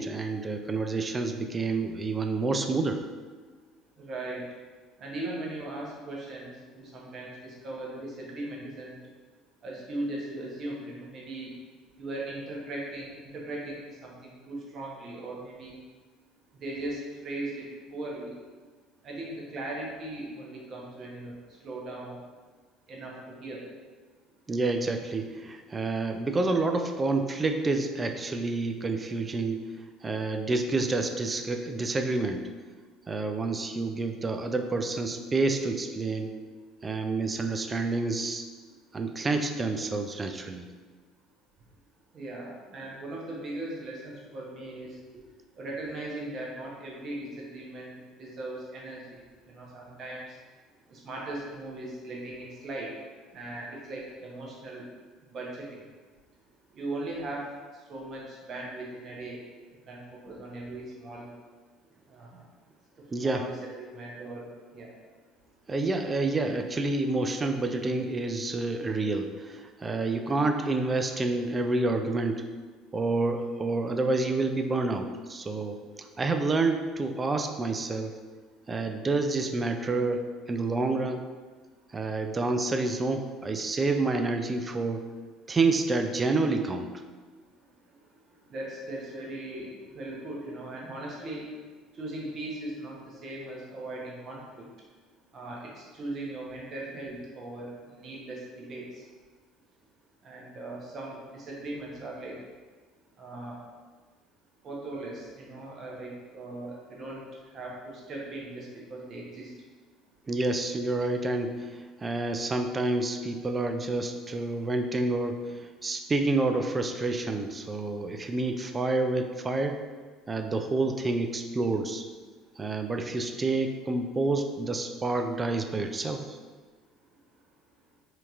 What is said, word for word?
and uh, conversations became even more smoother. Right. And even when you ask questions, you sometimes discover the disagreement isn't as huge as you assumed. You know, maybe you are interpreting interpreting something too strongly, or maybe they just phrased it poorly. I think the clarity only comes when you slow down enough to hear. Yeah, exactly. Uh, because a lot of conflict is actually confusing, uh, disguised as dis- disagreement. Uh, once you give the other person space to explain, uh, misunderstandings unclench themselves naturally. Yeah, and one of the biggest lessons for me is recognizing that not every disagreement deserves energy. You know, sometimes the smartest move is letting it slide, and it's like emotional budgeting. You only have so much bandwidth in a day. You can't focus on every small, uh, small Yeah, disagreement or yeah. Uh, yeah, uh, yeah. Actually, emotional budgeting is uh, real. Uh, you can't invest in every argument, or or otherwise you will be burned out. So I have learned to ask myself, uh, does this matter in the long run? Uh, if the answer is no, I save my energy for things that genuinely count. That's that's very well put, you know. And honestly, choosing peace is not the same as avoiding conflict. Uh, it's choosing your mental health over needless debates. And uh, some disagreements are like uh, potholes, you know, uh, like uh, you don't have to step in just because they exist. Yes, you're right, and uh, sometimes people are just uh, venting or speaking out of frustration. So if you meet fire with fire, uh, the whole thing explodes. Uh, but if you stay composed, the spark dies by itself.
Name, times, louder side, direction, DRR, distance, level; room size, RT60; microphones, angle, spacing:
voice 1, 0.0-3.0 24.5-29.6 30.0-32.5 33.1-36.3 36.8-38.4 38.9-40.7 63.1-63.4 65.7-72.4 72.9-78.1 78.7-80.2 80.5-81.2 81.9-85.0 85.5-86.9 110.3-119.8 120.3-122.1 122.6-126.4, right 3 dB, 25° right, 6 dB, 0.4 m, -28 dB
voice 2, 4.0-4.4 5.0-9.0 9.6-11.5 12.0-15.8 16.5-17.7 17.9-18.3 19.0-21.3 21.6-22.2 22.9-23.6 42.1-45.0 45.6-50.3 50.9-52.9 53.3-54.9 55.3-55.8 56.7-57.5 57.9-59.4 59.9-61.3 62.1-62.5 63.2-64.5 64.7-64.9 88.5-91.5 91.9-94.6 95.3-99.0 100.2-102.3 103.2-103.6 104.6-107.2 107.5-109.5, right 2 dB, 45° right, -3 dB, 1.0 m, -38 dB
4.4 x 2.7 x 2.4 m, 1.4 s
hypercardioid pair, 60°, 0 cm